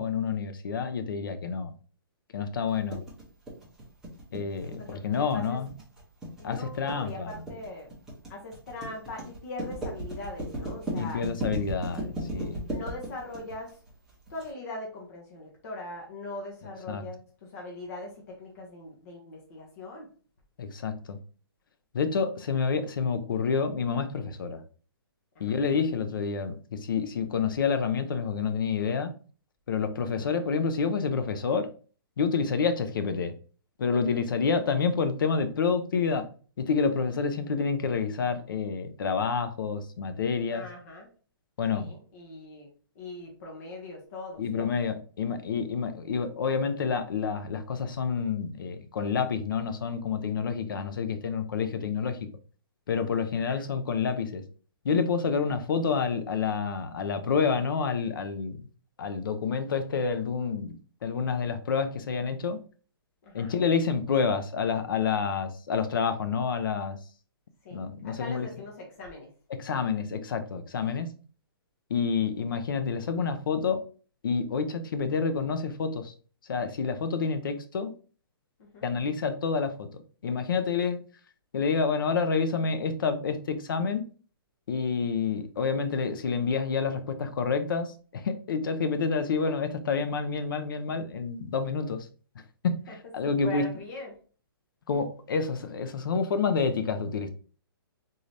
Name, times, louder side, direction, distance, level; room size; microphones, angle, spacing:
voice 1, 0.0-1.7 2.3-3.0 4.3-5.7 6.4-7.3 11.0-12.6 16.9-17.0 20.6-21.2 21.9-24.6 25.4-29.1 29.7-31.7 32.2-33.3 33.8-36.2 36.6-40.6 41.6-41.9 44.4-52.3 52.9-54.4 54.8-58.6 59.0-62.6 63.3-67.0 67.7-68.5 69.5-71.1 71.9-73.8 74.2-76.1 76.5-77.9 78.8-79.9 80.2-81.0 81.5-84.1 84.7-92.1 92.6-92.8 93.1-93.6 94.9-97.3, left 5 dB, 60° left, 0.6 m, -28 dB
sound 1, 2.9-14.5, right 1 dB, 5° right, 0.8 m, -36 dB
voice 2, 4.8-5.6 6.4-7.9 8.3-11.2 12.3-13.8 14.3-20.1 25.3-25.5 30.1-30.5 40.5-41.1 41.7-42.7 42.9-44.7 53.4-53.6 63.2-63.5 67.6-69.3 78.6-78.9 92.9-93.0 93.2-94.2, left 2 dB, 40° left, 1.0 m, -41 dB
3.8 x 2.6 x 3.2 m
hypercardioid pair, 170°, 13 cm